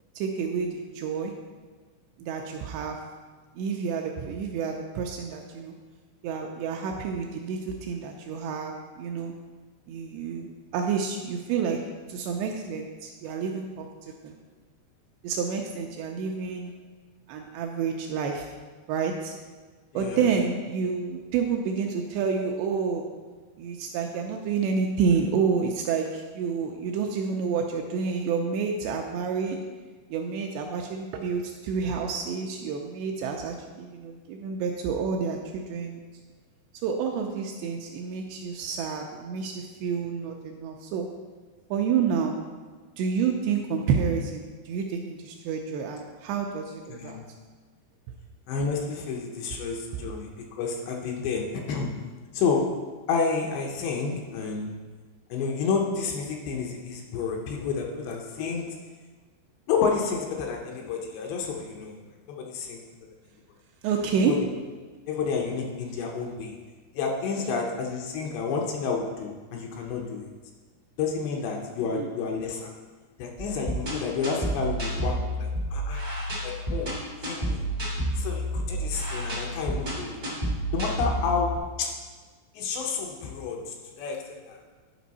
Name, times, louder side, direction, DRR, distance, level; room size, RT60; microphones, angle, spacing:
voice 1, 0.2-1.3 2.2-3.0 3.6-5.7 6.2-9.3 9.9-11.8 12.1-14.3 15.2-16.7 17.3-18.5 18.9-19.3 19.9-23.0 23.6-29.6 30.1-36.0 36.8-41.1 41.7-42.4 43.0-47.2 49.5-49.6 63.8-64.4 71.8-72.1, right 6 dB, 80° right, 2 dB, 2.6 m, -29 dB
voice 2, 19.9-20.3 46.9-47.2 48.5-51.4 51.7-51.9 52.3-52.6 53.1-54.7 55.3-58.7 59.7-62.0 62.3-62.8 64.3-64.5 65.1-66.6 67.0-70.3 71.0-72.7 73.2-76.0 76.4-76.9 77.2-77.6 78.2-80.2 80.7-81.9 82.6-83.6 84.0-84.6, left 5 dB, 75° left, 1 dB, 2.8 m, -30 dB
sound 1, 73.4-81.6, equal, 40° right, 0.6 m, -30 dB
11.0 x 5.2 x 4.1 m, 1.4 s
omnidirectional pair, 5.4 m